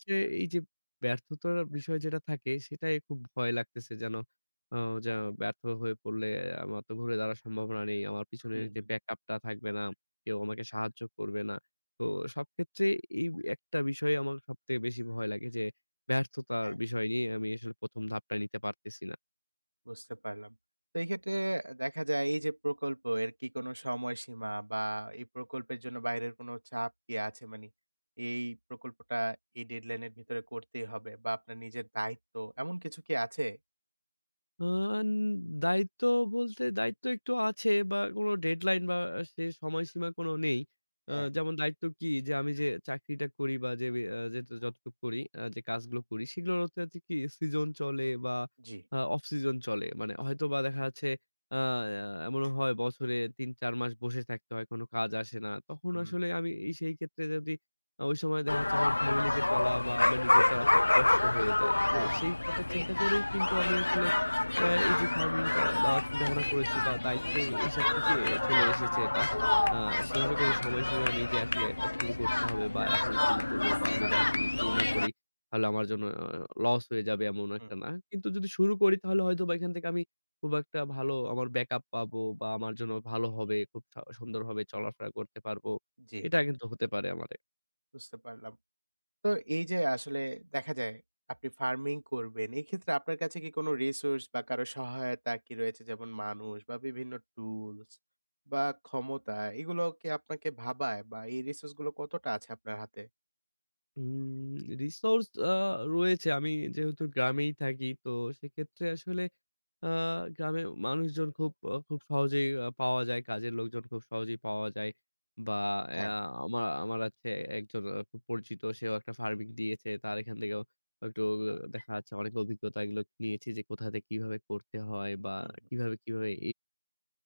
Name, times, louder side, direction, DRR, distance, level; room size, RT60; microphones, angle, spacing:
voice 1, 0.1-0.7 1.0-4.2 4.7-9.9 10.3-11.6 12.0-12.4 12.7-15.7 16.1-19.2 34.6-40.6 41.1-44.7 45.0-48.5 48.9-51.2 51.5-57.6 58.0-60.7 60.9-64.1 64.6-69.3 69.7-75.1 75.5-80.0 80.4-83.7 84.0-85.8 86.2-87.3 104.0-109.3 109.8-114.9 115.4-120.6 121.0-126.5, left 1 dB, 85° left, 1.5 m, -33 dB
voice 2, 8.5-8.9 16.6-16.7 19.9-20.5 20.9-27.7 28.2-33.6 41.1-41.3 48.6-48.8 55.9-56.2 61.9-62.3 86.1-86.3 87.9-88.6 89.2-91.0 91.4-97.8 98.5-103.1 115.9-116.1 125.4-125.5, right 1 dB, 80° right, 2.7 m, -35 dB
sound 1, 58.5-75.1, left 2 dB, 65° left, 0.6 m, -29 dB
open air
figure-of-eight pair, 165°, 0 cm